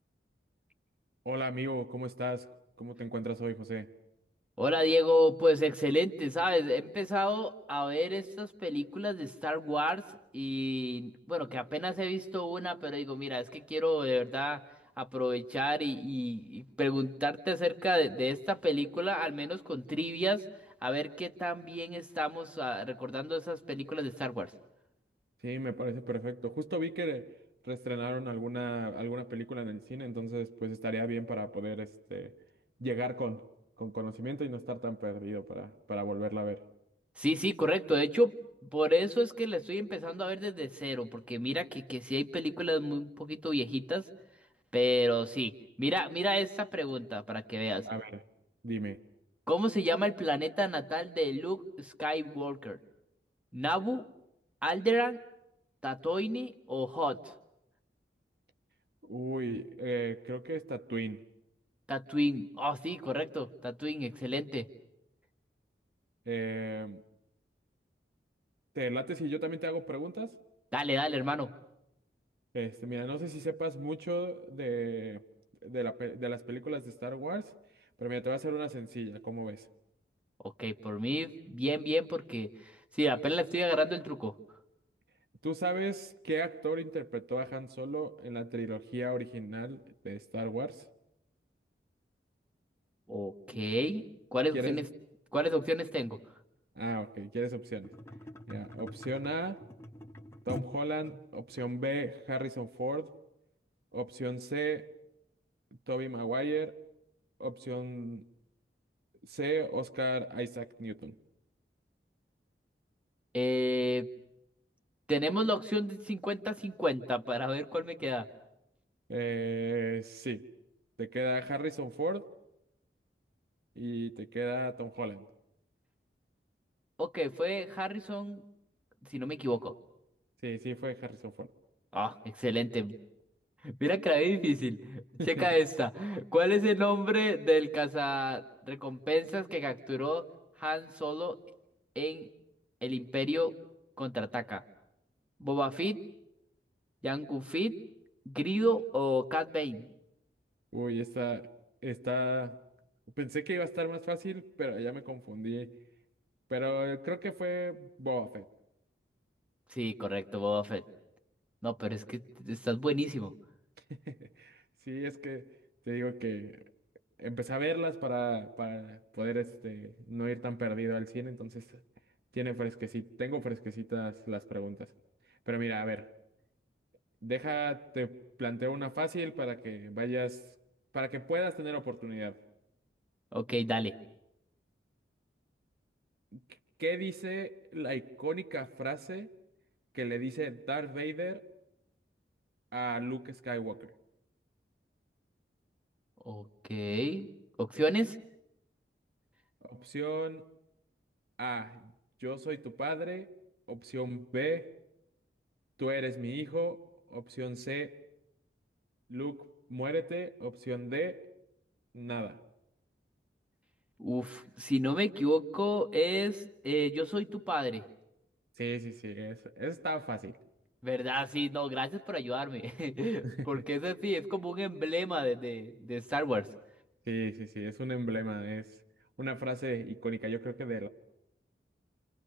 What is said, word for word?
Hola amigo, ¿cómo estás? ¿Cómo te encuentras hoy, José? Hola Diego, pues excelente, ¿sabes? He empezado a ver estas películas de Star Wars y bueno, que apenas he visto una, pero digo, mira, es que quiero de verdad aprovechar y, y- y preguntarte acerca de, de esta película, al menos con trivias, a ver qué tan bien estamos ah, recordando esas películas de Star Wars. Sí, me parece perfecto. Justo vi que reestrenaron alguna, alguna película en el cine, entonces pues estaría bien para poder este, llegar con, con conocimiento y no estar tan perdido para, para volverla a ver. Sí, sí, correcto. De hecho, por eso es que la estoy empezando a ver desde cero, porque mira que, que sí hay películas muy un poquito viejitas. Pero sí, mira, mira esta pregunta para que veas. A ver, dime. ¿Cómo se llama el planeta natal de Luke Skywalker? ¿Naboo, Alderaan, Tatooine o Hoth? Uy, eh, creo que está Twin. Tatooine. Oh, sí, correcto. Tatooine, excelente. Eh, ¿te late si yo también te hago preguntas? Dale, dale, hermano. Este, mira, no sé si sepas mucho de, de, la pe- de las películas de Star Wars, pero mira, te voy a hacer una sencilla, ¿cómo ves? Ok, por mí, bien, bien, porque sí, apenas le estoy agarrando el truco. ¿Tú sabes qué actor interpretó a Han Solo en la trilogía original de Star Wars? Ok. ¿Cuáles ¿Quieres? opciones, cuáles opciones tengo? Ah, ok, ¿quieres opciones? Mira, opción A, Tom Holland, opción B, Harrison Ford, opción C, Tobey Maguire, opción C, Oscar Isaac Newton. Eh, Tenemos la opción de cincuenta cincuenta para ver cuál me queda. Eh, sí, te queda Harrison Ford y te queda Tom Holland. Ok, fue Harrison, si no me equivoco. Sí, sí, fue Harrison Ford. Ah, excelente. Mira que la vi difícil. Checa esta. ¿Cuál es el nombre del cazarrecompensas que capturó Han Solo en El Imperio Contraataca? ¿Boba Fett, Jango Fett, Grido o Cat Bane? Uy, esta, esta, pensé que iba a estar más fácil, pero ya me confundí. Pero creo que fue Boba Fett. Sí, correcto, Boba Fett. No, pero es que estás buenísimo. Sí, es que te digo que empecé a verlas para, para poder este, no ir tan perdido al cine, entonces tiene fresquecita, tengo fresquecitas las preguntas. Pero mira, a ver, deja, te planteo una fácil para que vayas, para que puedas tener oportunidad. Ok, dale. ¿Qué dice la icónica frase que le dice Darth Vader a Luke Skywalker? Ok. ¿Opciones? Opción A, yo soy tu padre. Opción B, tú eres mi hijo. Opción C, Luke, muérete. Opción D, nada. Uf, si no me equivoco, es eh, Yo soy tu padre. Sí, sí, sí, eso, eso está fácil. ¿Verdad? Sí, no, gracias por ayudarme. Porque ese sí es como un emblema de, de, de Star Wars. Sí, sí, sí, es un emblema, es una frase icónica. Yo creo que de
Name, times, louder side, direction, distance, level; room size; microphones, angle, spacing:
voice 1, 1.2-3.9 25.4-27.3 27.6-32.3 32.8-33.5 33.8-36.7 47.8-48.2 48.6-49.0 59.0-61.2 66.3-67.0 68.7-70.4 72.5-75.2 75.6-77.5 78.0-79.7 85.4-90.8 93.5-93.6 94.5-94.9 96.8-97.9 98.5-99.6 100.4-103.1 103.9-104.9 105.9-106.8 107.4-108.3 109.3-111.1 119.1-120.5 121.0-122.3 123.8-125.2 130.4-131.5 135.2-135.5 150.7-151.5 151.8-152.6 153.2-155.8 156.5-158.5 164.1-164.6 164.9-165.5 165.9-166.6 167.2-171.8 172.3-174.9 175.5-176.1 177.2-180.5 180.9-182.4 186.8-189.3 189.9-191.5 192.7-193.9 199.7-200.4 201.4-201.9 202.2-203.3 203.7-204.7 205.8-206.8 207.1-208.0 209.1-211.3 211.9-212.4 218.6-220.4 223.2-223.6 227.1-228.7 229.2-230.9, right 2 dB, 60° right, 1.3 m, -35 dB
voice 2, 4.6-10.0 10.3-14.6 15.0-20.4 20.8-24.5 37.2-38.3 38.6-44.0 44.7-45.5 45.8-47.9 49.5-52.8 53.5-54.0 54.6-55.2 55.8-57.2 61.9-64.7 70.7-71.5 80.6-84.3 93.1-94.0 94.3-94.8 95.3-96.2 113.3-114.1 115.1-118.3 127.0-128.4 129.1-129.7 131.9-132.9 133.6-140.2 140.6-141.4 142.0-142.3 142.8-143.5 144.0-144.6 145.4-146.0 147.0-147.7 148.3-149.9 159.7-160.8 161.6-163.3 183.3-183.9 196.3-196.4 196.7-197.3 197.6-198.2 214.0-217.8 220.8-226.5, equal, 5° right, 1.8 m, -31 dB
sound 1, 97.8-101.7 102.4-102.5, left 1 dB, 15° left, 1.4 m, -45 dB
29.5 x 29.0 x 6.7 m
head